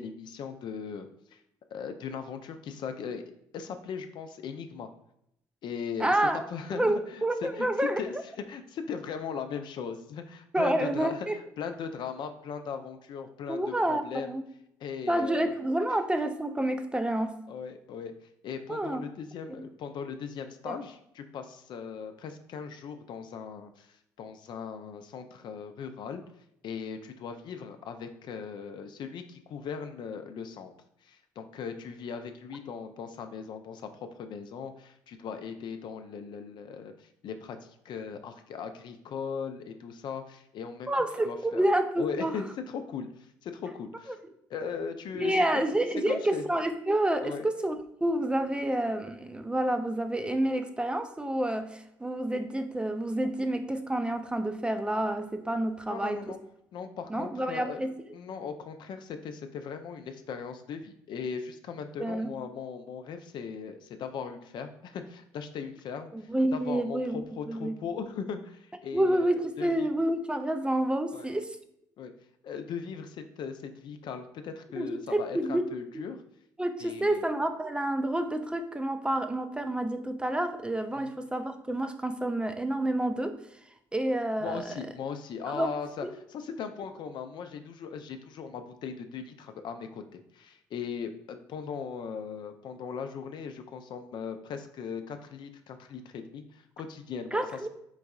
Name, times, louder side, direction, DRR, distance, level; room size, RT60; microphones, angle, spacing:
voice 1, 0.0-1.4 1.7-3.2 3.5-4.9 5.6-6.2 6.5-8.1 8.5-11.3 11.6-14.3 14.8-15.6 17.5-18.1 18.4-26.2 26.6-30.7 31.0-33.9 34.2-40.9 41.2-41.7 42.0-44.2 44.5-45.6 46.1-46.4 47.2-47.5 55.9-56.4 56.7-57.8 58.1-66.1 66.5-69.9 71.1-71.3 72.0-72.1 72.4-76.2 76.8-77.2 80.9-81.0 84.4-97.4, left 6 dB, 60° left, 7 dB, 0.4 m, -38 dB
voice 2, 6.0-6.5 6.7-8.2 10.5-11.3 13.5-14.4 15.1-17.3 18.7-19.0 19.6-19.7 20.7-20.8 40.9-42.3 44.1-44.2 45.1-56.2 57.1-57.9 62.0-62.3 66.1-67.8 68.9-71.6 74.8-75.6 75.9-76.0 76.6-83.4 83.9-84.8 85.5-85.7 86.0-86.1 97.3-97.7, right 1 dB, 10° right, 8 dB, 0.4 m, -29 dB
3.9 x 3.5 x 2.3 m, 0.76 s
hypercardioid pair, 60°, 9 cm